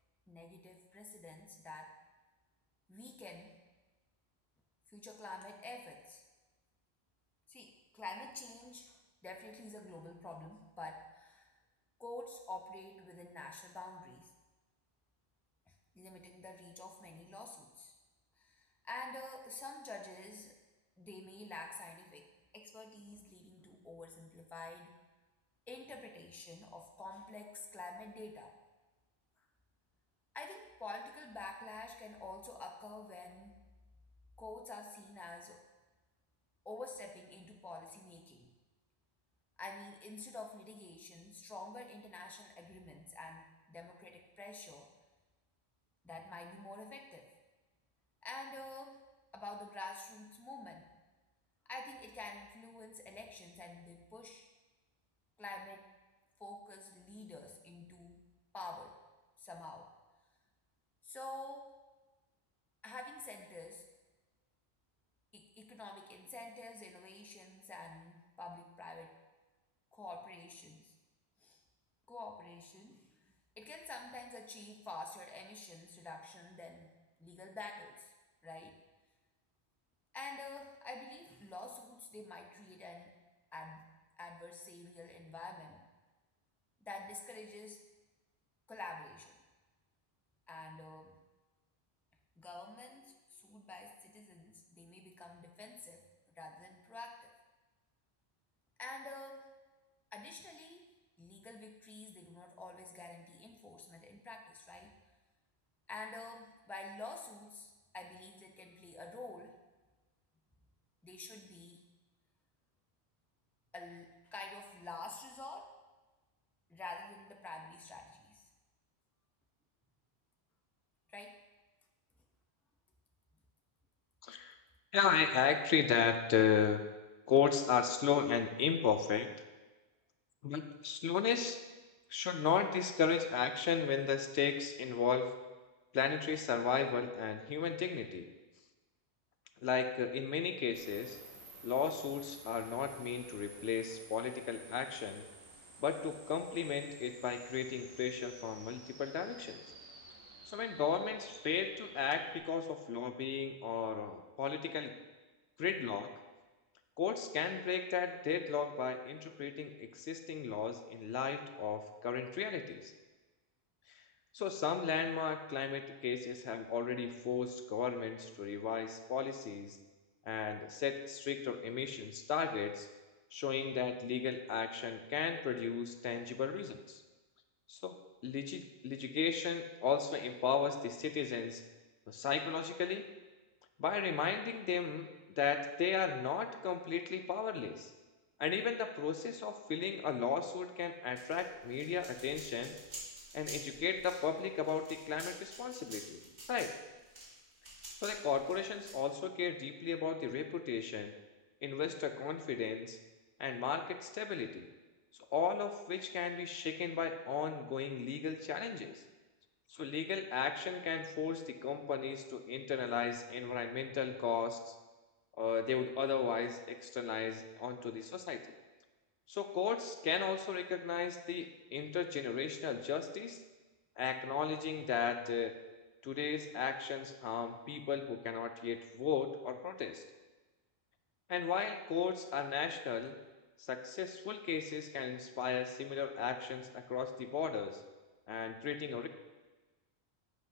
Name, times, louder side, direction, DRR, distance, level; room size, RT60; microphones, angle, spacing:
voice 1, 0.3-1.9 2.9-3.5 4.9-6.2 7.5-11.5 12.0-14.3 15.7-17.9 18.4-20.5 21.0-24.9 25.7-28.5 30.3-33.6 34.4-35.6 36.6-38.5 39.6-44.9 46.0-47.3 48.2-49.0 49.3-50.9 51.7-54.5 55.4-55.9 56.4-58.2 58.5-59.0 59.4-59.9 61.0-61.7 62.8-63.8 65.3-69.1 69.9-70.9 71.4-71.6 72.1-76.9 77.2-78.1 78.4-78.8 80.1-83.1 83.5-85.8 86.8-87.8 88.7-89.4 90.5-91.2 92.4-97.3 98.8-99.5 100.1-100.9 101.2-104.9 105.9-109.6 111.0-111.8 113.7-115.7 116.7-118.5 121.1-121.4, left 3 dB, ahead, 2 dB, 0.6 m, -49 dB
voice 2, 124.2-124.5 124.9-126.8 127.3-129.3 130.4-131.6 132.1-135.3 135.9-138.3 139.6-141.2 141.6-145.3 145.8-149.6 150.5-155.0 155.6-156.1 157.0-162.9 164.3-169.8 170.3-172.9 173.3-177.0 177.7-178.0 178.2-181.6 182.1-183.1 183.8-185.1 185.4-187.9 188.4-192.8 193.3-196.2 196.5-196.7 198.0-201.1 201.6-203.0 203.4-204.7 205.3-209.0 209.7-214.7 215.4-218.4 219.3-223.4 224.0-225.5 226.0-230.0 231.3-233.2 233.6-237.8 238.3-239.1, left 7 dB, 80° left, 8 dB, 0.9 m, -35 dB
sound 1, 140.7-152.4, right 2 dB, 60° right, 1.5 m, -54 dB
sound 2, 191.2-198.9, right 1 dB, 90° right, 2.6 m, -50 dB
11.0 x 8.1 x 2.7 m, 1.2 s
omnidirectional pair, 1.1 m